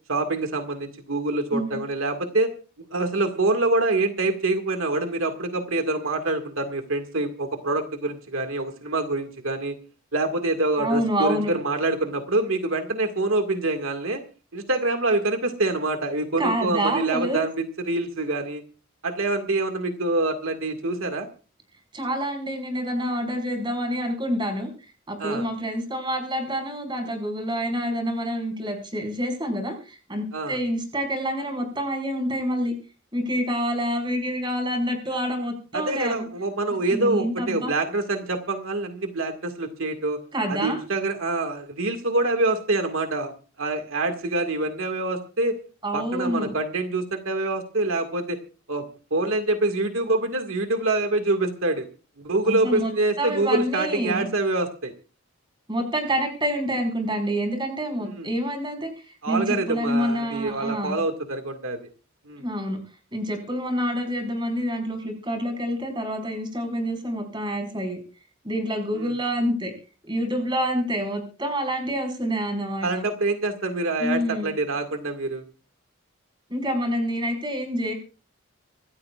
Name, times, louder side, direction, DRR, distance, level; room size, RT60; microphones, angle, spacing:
voice 1, 0.1-2.5 2.9-9.7 10.1-14.2 14.5-18.6 19.0-21.3 25.2-25.5 30.3-30.6 35.7-40.2 40.5-43.3 43.6-45.6 45.9-48.4 48.7-48.9 49.1-51.9 52.2-54.9 58.0-58.3 59.2-61.9 62.3-62.4 68.9-69.1 72.8-75.4, right 2 dB, 85° right, 6 dB, 2.1 m, -26 dB
voice 2, 10.8-11.5 16.4-17.4 21.9-24.7 25.1-32.7 33.1-36.3 36.9-37.7 40.3-40.8 45.8-46.6 52.4-54.3 55.7-58.9 59.3-61.0 62.4-62.8 63.1-68.0 68.4-69.7 70.1-73.0 74.0-74.5 76.5-77.9, equal, 25° right, 4 dB, 5.3 m, -27 dB
26.0 x 14.0 x 2.5 m, 0.36 s
head